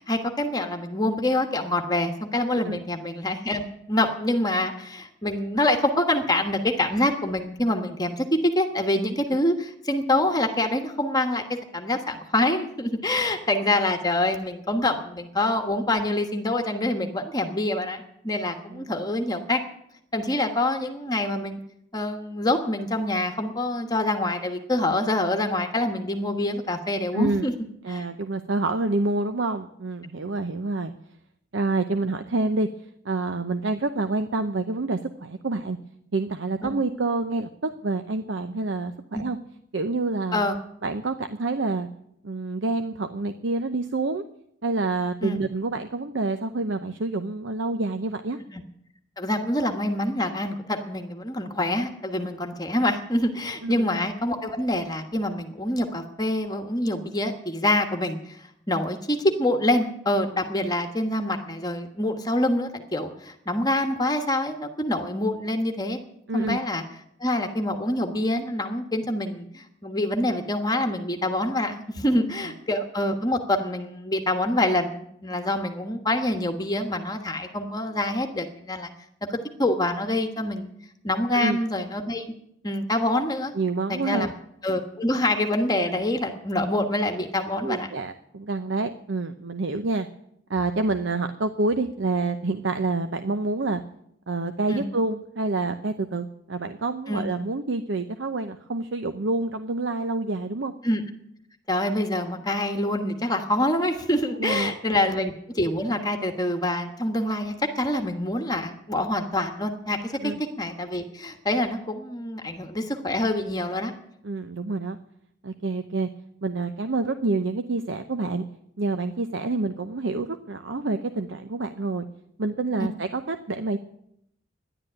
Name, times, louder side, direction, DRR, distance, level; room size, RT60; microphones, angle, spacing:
voice 1, 0.0-3.6 3.9-19.6 20.1-21.6 21.9-27.5 27.9-28.1 36.6-36.7 39.1-39.2 40.3-40.6 45.2-45.4 49.2-58.4 58.7-66.0 66.3-66.8 67.2-78.9 79.6-80.7 81.0-82.3 82.6-83.5 83.9-84.3 84.6-87.9 94.7-94.8 97.1-97.3 100.8-101.0 101.7-110.3 110.6-113.9 122.8-122.9, left 1 dB, 20° left, 4 dB, 1.3 m, -26 dB
voice 2, 27.1-27.5 27.8-30.9 31.5-32.7 33.0-35.8 36.1-38.9 39.2-39.4 39.7-40.4 40.8-41.9 42.2-44.2 44.6-48.4 53.6-53.9 66.3-66.6 72.1-72.2 81.3-81.6 83.5-84.3 87.6-90.1 90.5-93.8 94.3-100.7 104.4-104.7 110.2-110.4 114.2-115.0 115.4-116.1 116.4-118.5 118.8-122.1 122.4-123.8, right 3 dB, 80° right, 8 dB, 0.8 m, -27 dB
13.0 x 11.0 x 8.8 m, 0.75 s
head